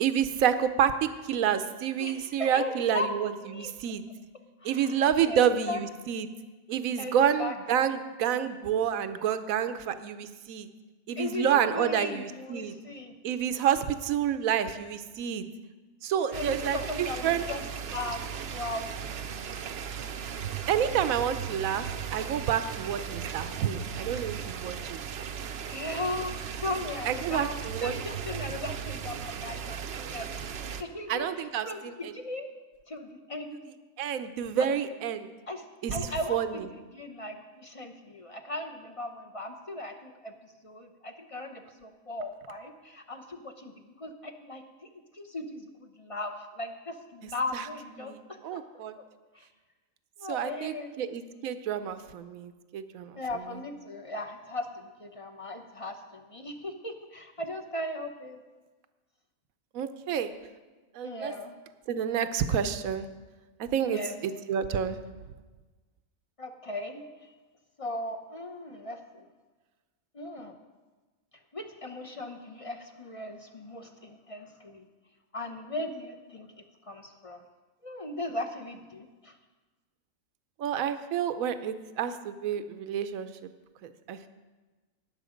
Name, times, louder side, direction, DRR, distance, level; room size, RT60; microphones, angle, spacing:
voice 1, 0.0-4.0 4.6-6.3 6.7-10.7 11.1-12.7 13.2-15.4 16.0-17.5 20.7-25.0 27.1-27.9 31.1-32.1 34.0-35.3 35.8-36.0 36.3-36.5 48.0-48.2 48.4-48.9 50.3-53.6 59.7-60.3 60.9-61.3 61.9-63.1 63.6-65.0 80.6-83.3 83.8-84.3, right 8 dB, 85° right, 10 dB, 1.1 m, -29 dB
voice 2, 2.0-3.1 3.4-3.7 4.6-4.9 5.2-5.8 6.1-6.3 7.0-7.5 11.2-13.1 16.3-19.6 25.7-30.5 30.8-32.5 32.9-33.6 35.5-35.6 35.9-40.3 40.6-44.9 45.1-48.6 49.0-49.1 49.3-49.4 50.2-50.9 53.2-58.4 61.0-61.6 63.8-64.2 66.4-67.3 67.8-69.3 70.1-70.5 71.5-74.9 75.3-76.5 76.9-77.4 77.8-79.3, left 2 dB, 30° left, 5 dB, 0.8 m, -38 dB
sound 1, 16.3-30.8, right 7 dB, 55° right, 0.8 m, -37 dB
18.0 x 7.1 x 5.1 m, 1.3 s
omnidirectional pair, 1.4 m